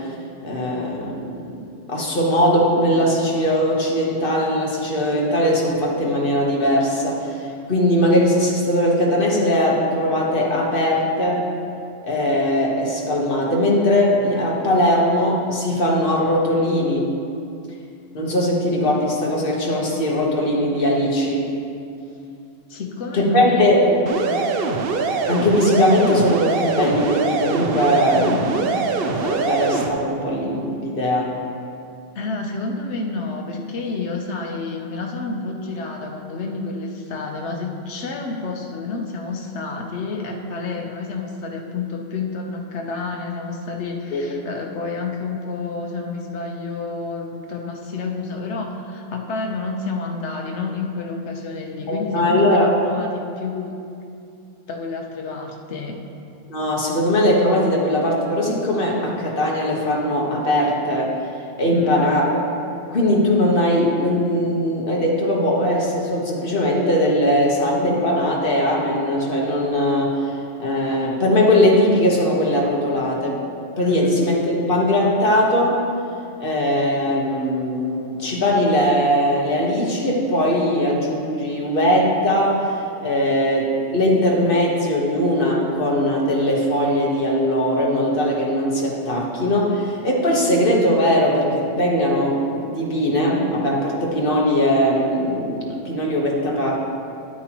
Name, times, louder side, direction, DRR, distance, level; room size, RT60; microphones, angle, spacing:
voice 1, 0.4-1.4 1.9-11.5 12.0-17.1 18.1-21.5 23.1-24.0 24.9-25.0 25.3-28.5 29.1-31.3 44.1-44.3 51.9-52.7 56.5-61.2 61.6-62.5 62.9-70.3 70.6-73.4 73.8-75.8 76.4-82.7 83.0-96.8, equal, 45° left, -2 dB, 1.4 m, -20 dB
voice 2, 22.7-24.5 28.1-29.0 32.1-53.8 54.7-56.0 61.7-62.1 73.8-73.9 74.4-74.6 80.7-80.8, left 4 dB, 65° left, 2 dB, 1.2 m, -29 dB
sound 1, 24.1-29.9, right 4 dB, 55° right, 0.7 m, -23 dB
9.9 x 8.9 x 3.0 m, 2.5 s
omnidirectional pair, 1.3 m